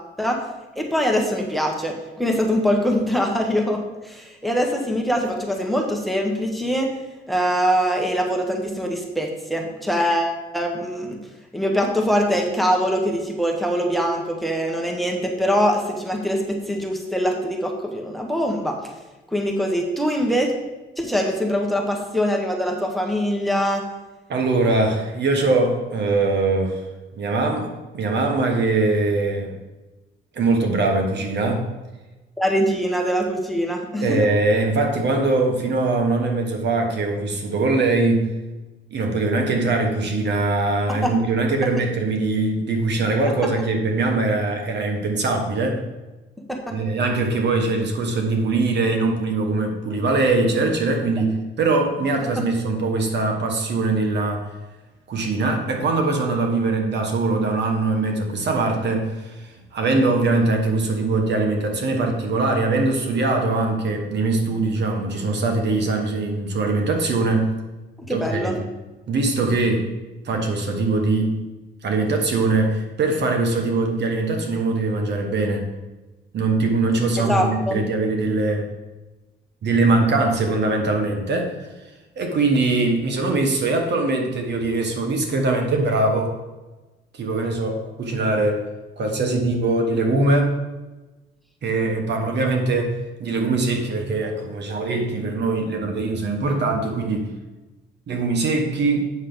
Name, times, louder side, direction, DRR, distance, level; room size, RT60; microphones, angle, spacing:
voice 1, 0.8-3.8 4.0-6.9 7.3-11.2 11.5-18.8 19.3-20.5 21.0-23.8 32.4-34.2 40.9-41.1 46.5-46.7 68.1-68.6 77.2-77.8, equal, ahead, 1 dB, 1.4 m, -23 dB
voice 2, 24.3-26.8 27.1-27.7 27.9-29.5 30.3-31.7 34.0-38.3 38.9-45.8 46.7-54.5 55.1-67.5 68.1-68.6 69.1-69.9 70.2-71.4 71.8-75.7 76.3-78.7 79.6-81.5 82.2-86.3 87.1-88.6 89.0-90.5 91.6-92.9 93.2-97.3 98.1-99.1, right 3 dB, 60° right, 3 dB, 1.5 m, -22 dB
8.1 x 6.5 x 3.9 m, 1.1 s
cardioid pair, 90°, 20 cm